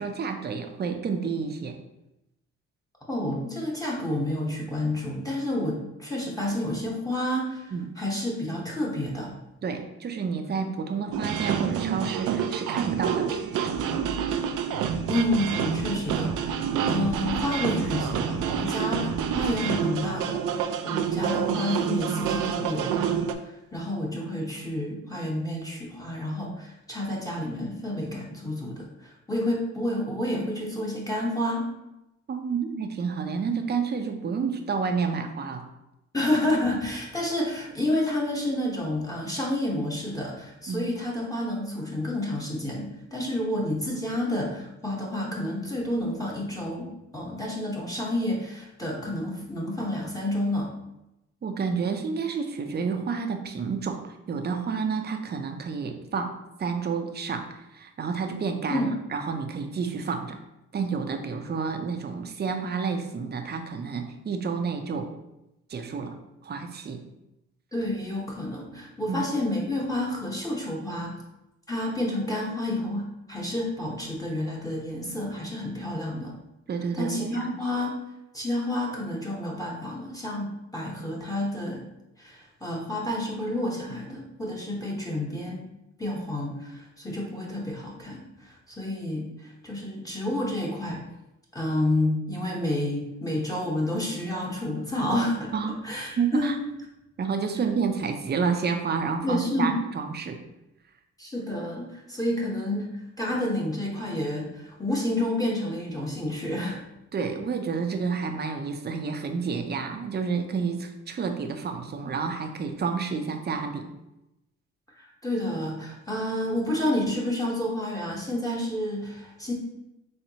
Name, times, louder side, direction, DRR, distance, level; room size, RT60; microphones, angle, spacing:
voice 1, 0.0-1.8 7.7-7.9 9.6-13.8 14.1-14.2 32.3-35.7 40.7-40.8 51.4-60.4 60.7-65.1 65.7-66.2 66.4-67.0 69.1-69.2 76.7-77.5 95.5-95.7 96.2-96.6 97.2-100.4 107.1-113.9, right 5 dB, 35° right, 5 dB, 0.6 m, -30 dB
voice 2, 3.1-9.3 15.1-23.2 23.4-31.6 36.1-46.9 47.1-50.7 58.7-58.9 67.7-71.2 71.7-76.3 76.9-78.0 78.3-81.8 82.2-85.7 86.0-91.0 91.5-95.5 95.8-96.5 99.2-99.7 101.2-106.8 115.0-119.5, left 1 dB, 10° left, -3 dB, 0.9 m, -29 dB
sound 1, 11.1-23.3, right 8 dB, 80° right, 0.5 m, -28 dB
4.4 x 3.2 x 2.8 m, 0.91 s
cardioid pair, 90°, 30 cm